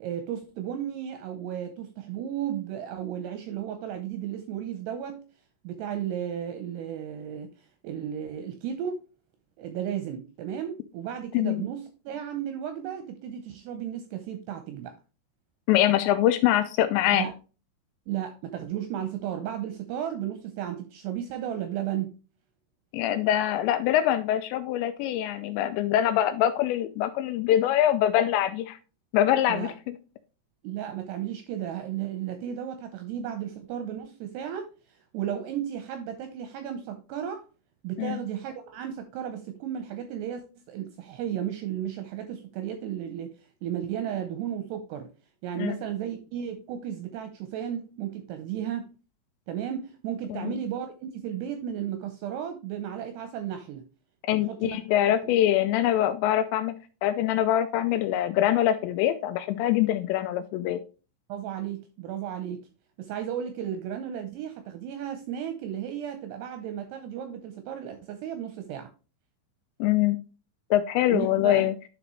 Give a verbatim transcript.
توست بني او توست حبوب او العيش اللي هو طالع جديد اللي اسمه ريف دوت بتاع ال ال ال الكيتو ده لازم. تمام. وبعد كده بنص ساعه من الوجبه تبتدي تشربي النسكافيه بتاعتك بقى. يعني ما اشربوش مع السوق معاه؟ لا ما تاخديهوش مع الفطار، بعد الفطار بنص ساعه. انت بتشربيه ساده ولا بلبن؟ ده لا بلبن، بشربه لاتيه يعني. بس ده انا باكل باكل البيضايه وببلع بيها ببلع بيها. لا ما تعمليش كده. اللاتيه دوت هتاخديه بعد الفطار بنص ساعه. ولو انت حابه تاكلي حاجه مسكره بتاخدي حاجه معاه مسكره، بس تكون من الحاجات اللي هي الصحيه، مش مش الحاجات السكريات اللي اللي مليانه دهون وسكر. يعني مثلا زي ايه الكوكيز بتاعت شوفان ممكن تاخديها. تمام. ممكن تعملي بار انت في البيت من المكسرات بمعلقه عسل نحله. انت تعرفي ان انا بعرف اعمل تعرفي ان انا بعرف اعمل جرانولا في البيت. انا بحبها جدا الجرانولا في البيت. برافو عليكي برافو عليكي. بس عايزه اقول لك الجرانولا دي هتاخديها سناك، اللي هي تبقى بعد ما تاخدي وجبه الفطار الاساسيه بنص ساعه. امم طب حلو والله.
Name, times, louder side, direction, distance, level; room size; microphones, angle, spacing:
voice 1, 0.0-5.2 5.6-7.5 7.8-9.0 9.6-15.0 17.1-17.3 18.1-22.1 29.5-29.7 30.6-34.7 35.1-37.4 37.8-45.1 45.4-48.9 49.5-53.9 54.5-55.4 61.3-62.7 63.0-68.9 71.1-71.7, right 10 dB, 80° right, 2.4 m, -34 dB
voice 2, 15.7-17.3 22.9-28.8 29.1-30.0 38.0-38.2 45.6-45.8 50.3-50.5 54.2-56.7 57.0-60.8 69.8-70.2 70.7-71.7, left 12 dB, 85° left, 2.7 m, -24 dB
11.5 x 3.9 x 3.0 m
omnidirectional pair, 5.4 m